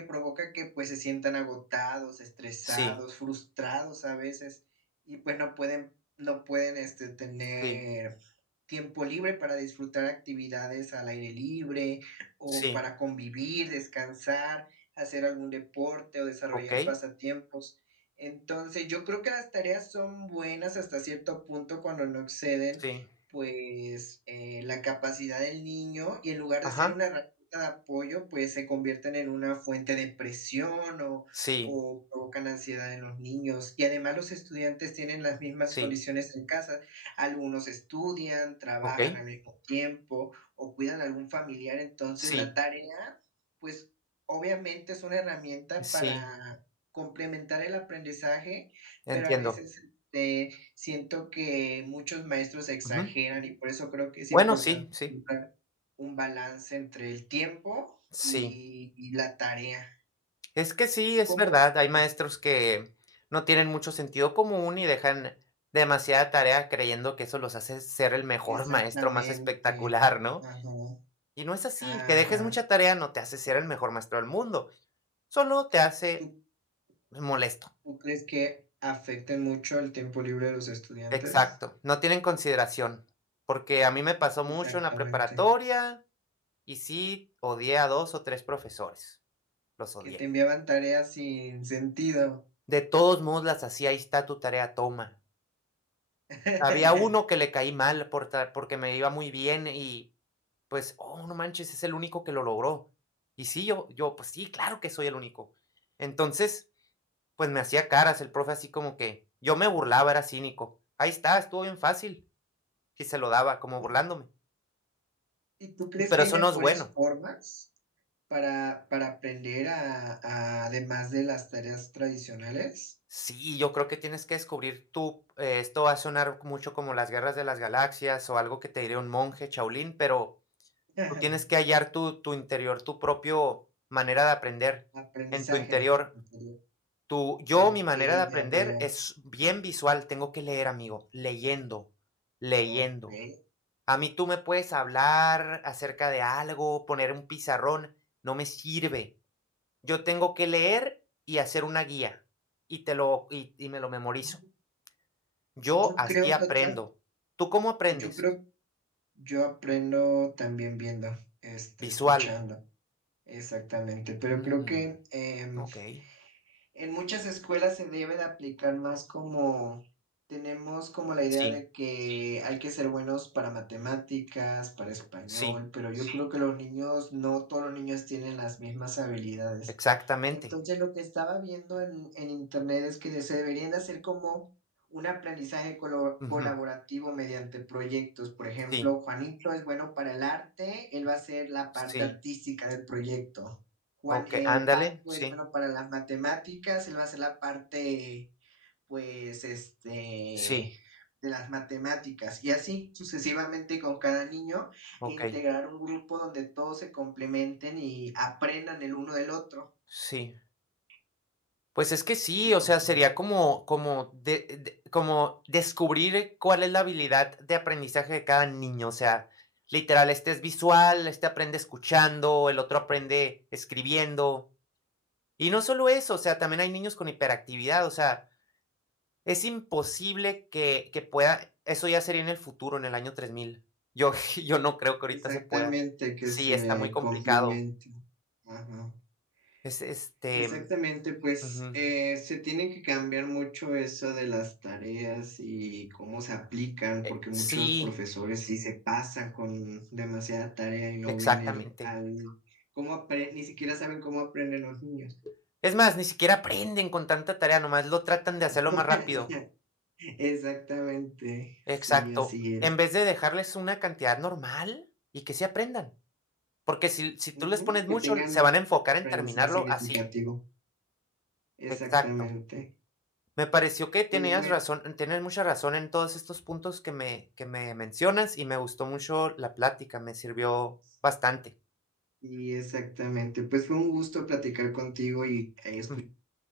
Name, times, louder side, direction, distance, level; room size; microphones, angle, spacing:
voice 1, 0.0-4.5 5.1-5.9 6.2-8.1 8.7-14.7 15.0-17.7 18.2-23.0 23.3-27.2 27.5-39.4 39.7-43.1 43.6-43.8 44.3-46.5 46.9-49.7 50.1-54.8 55.1-55.5 56.0-57.9 58.2-59.9 61.3-61.6 68.5-69.9 70.4-71.0 71.8-72.5 76.2-76.3 77.9-81.4 84.5-85.4 90.0-92.4 96.3-97.1 113.8-113.9 115.6-117.6 118.3-122.9 131.0-131.4 134.9-135.9 136.3-136.5 137.5-138.9 142.7-142.8 143.1-143.4 154.2-154.4 155.8-156.8 158.0-158.4 159.2-161.2 161.4-162.6 163.3-166.3 166.7-169.8 170.3-179.7 180.3-184.5 184.9-193.5 194.0-198.2 198.9-200.8 201.2-209.6 235.3-238.0 238.5-238.9 240.3-252.3 252.8-255.1 258.7-259.4 260.0-261.6 261.9-262.7 267.4-268.4 269.0-270.4 271.6-272.7 274.1-274.5 282.2-286.0, right 3 dB, 65° right, 1.3 m, -33 dB
voice 2, 2.6-2.9 7.6-7.8 12.5-12.8 16.7-16.9 22.8-23.0 26.6-26.9 31.4-31.7 35.7-35.9 38.8-39.1 42.2-42.5 45.8-46.2 49.1-49.5 52.9-53.1 54.3-55.1 58.2-58.5 60.6-62.9 63.3-65.3 65.7-70.4 71.4-74.6 75.3-76.2 77.1-77.5 81.1-81.5 81.8-83.0 83.5-86.0 86.7-87.2 87.4-89.1 89.8-90.2 92.7-95.1 96.6-100.0 100.7-102.8 103.4-105.3 106.0-106.6 107.4-109.1 109.4-110.7 111.0-112.2 113.0-114.2 116.1-116.8 123.1-125.1 125.4-130.3 131.2-133.6 133.9-134.8 135.3-136.0 137.1-141.8 142.4-143.1 143.9-147.9 148.2-149.1 149.8-150.9 151.3-152.2 152.7-154.4 155.6-156.7 157.4-158.1 161.8-162.3 164.3-164.4 165.6-166.0 171.4-171.5 175.3-175.5 179.8-180.5 186.2-186.5 188.7-188.8 191.9-192.1 194.1-194.9 195.2-195.3 200.4-200.7 205.0-205.3 209.9-210.3 211.8-219.2 219.7-224.4 225.4-228.2 229.3-233.5 234.0-235.7 236.3-237.5 239.6-240.6 241.6-241.7 247.4-247.9 251.2-251.9 255.6-259.3 261.7-262.3 262.6-264.8 265.3-265.9 266.7-270.0 271.9-272.1 273.4-280.7 281.0-281.4 285.9-286.0, left 2 dB, 15° left, 0.6 m, -28 dB
6.6 x 3.5 x 4.2 m
head